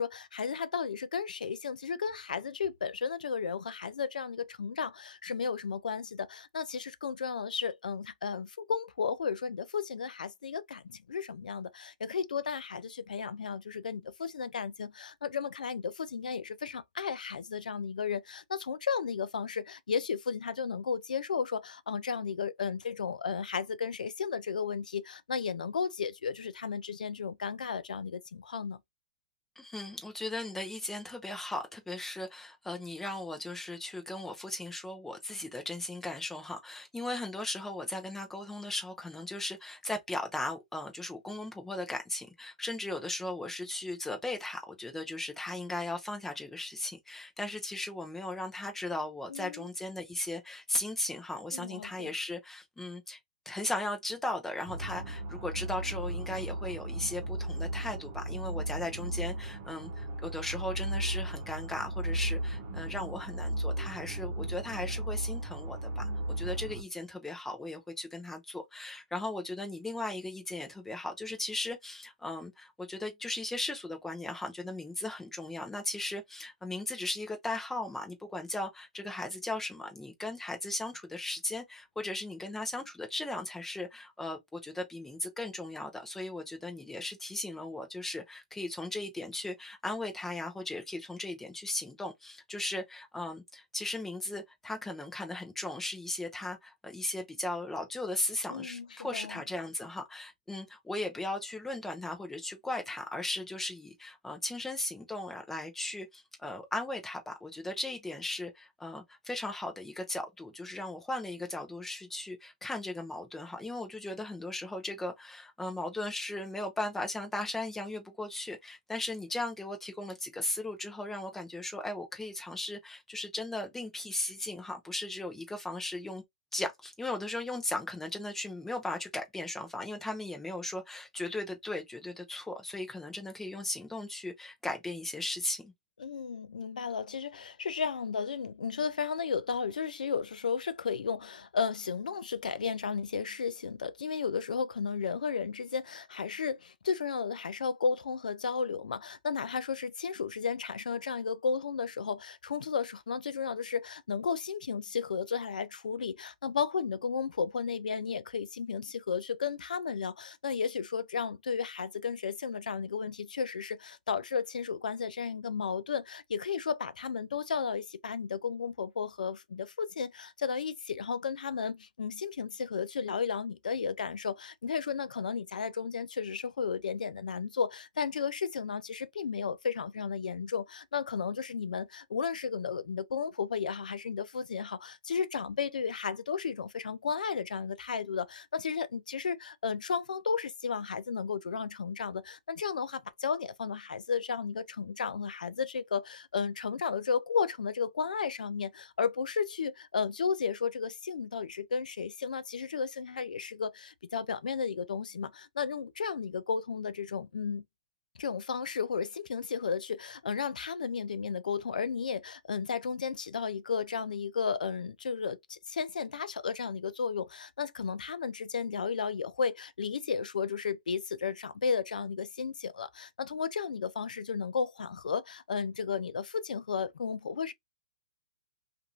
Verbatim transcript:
说孩子他到底是跟谁姓，其实跟孩子这本身的这个人和孩子的这样的一个成长是没有什么关系的。那其实更重要的是，嗯，呃，父公婆或者说你的父亲跟孩子的一个感情是什么样的，也可以多带孩子去培养培养，就是跟你的父亲的感情。那这么看来，你的父亲应该也是非常爱孩子的这样的一个人。那从这样的一个方式，也许父亲他就能够接受说，嗯，这样的一个嗯这种嗯孩子跟谁姓的这个问题，那也能够解决就是他们之间这种尴尬的这样的一个情况呢？嗯，我觉得你的意见特别好，特别是，呃，你让我就是去跟我父亲说我自己的真心感受哈。因为很多时候我在跟他沟通的时候，可能就是在表达，呃，就是我公公婆婆的感情，甚至有的时候我是去责备他，我觉得就是他应该要放下这个事情。但是其实我没有让他知道我在嗯，中间的一些心情哈，我相信了解。他也是，嗯，很想要知道的，然后他如果知道之后，应该也会有一些不同的态度吧。因为我夹在中间，嗯，有的时候真的是很尴尬，或者是，嗯，让我很难做，他还是我觉得他还是会心疼我的吧。我觉得这个意见特别好，我也会去跟他做。然后我觉得你另外一个意见也特别好，就是其实，嗯，我觉得就是一些世俗的观念哈，觉得名字很重要。那其实，呃名字只是一个代号嘛，你不管叫这个孩子叫什么，你跟孩子相处的时间，或者是你跟他相处的质量才是，呃，我觉得比名字更重要的。所以我觉得你也是提醒了我，就是可以从这一点去安慰他呀，或者也可以从这一点去行动。就是，嗯，其实名字他可能看得很重，是一些他呃一些比较老旧的思想是嗯，是的。迫使他这样子哈。嗯，我也不要去论断他或者去怪他，而是就是以呃亲身行动啊来去呃安慰他吧。我觉得这一点是呃非常好的一个角度，就是让我换了一个角度是去看这个矛盾哈。因为我就觉得很多时候这个呃矛盾是没有办法像大山一样越不过去，但是你这样给我提供了几个思路之后，让我感觉说，哎，我可以尝试就是真的另辟蹊径哈，不是只有一个方式用讲，因为有的时候用讲可能真的去没有办法去改变双方，因为他们也没有说绝对的对，绝对的错，所以可能真的可以用行动去改变一些事情。嗯，明白了。其实是这样的，就你你说的非常的有道理。就是其实有的时候是可以用呃行动去改变这样的一些事情的，因为有的时候可能人和人之间还是最重要的，还是要沟通和交流嘛。那哪怕说是亲属之间产生了这样一个沟通的时候，冲突的时候，那最重要的是能够心平气和的坐下来处理。那包括你的公公婆婆那边，你也可以心平气和地去跟他们聊。那也许说这样对于孩子跟谁姓的这样的一个问题，确实是导致了亲属关系的这样一个矛盾。也可以说把他们都叫到一起，把你的公公婆婆和你的父亲叫到一起，然后跟他们嗯心平气和的去聊一聊你的一个感受。你可以说，那可能你夹在中间确实是会有一点点的难做，但这个事情呢，其实并没有非常非常的严重。那可能就是你们无论是你的你的公公婆婆也好，还是你的父亲也好，其实长辈对于孩子都是一种非常关爱的这样一个态度的。那其实嗯其实呃双方都是希望孩子能够茁壮成长的。那这样的话，把焦点放到孩子的这样的一个成长和孩子这个嗯成长的这个过程的这个关爱上面，而不是去呃纠结说这个姓到底是跟谁姓。那其实这个姓它也是个比较表面的一个东西嘛。那用这样的一个沟通的这种嗯。这种方式，或者心平气和的去，嗯，让他们面对面的沟通，而你也，嗯，在中间起到一个这样的一个，嗯，这个牵线搭桥的这样的一个作用。那可能他们之间聊一聊，也会理解说，就是彼此的长辈的这样的一个心情了。那通过这样的一个方式，就能够缓和，嗯，这个你的父亲和公公婆婆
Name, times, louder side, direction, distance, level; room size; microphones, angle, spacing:
voice 1, 0.0-28.8 49.3-49.7 51.5-52.1 98.5-99.4 136.0-207.6 208.2-227.5, left 6 dB, 85° left, 0.4 m, -33 dB
voice 2, 29.6-53.2 53.5-66.1 66.4-126.2 126.5-135.7, left 2 dB, 5° left, 0.8 m, -37 dB
sound 1, 54.7-66.8, right 1 dB, 45° right, 1.0 m, -35 dB
2.8 x 2.6 x 2.4 m
hypercardioid pair, 130°, 4 cm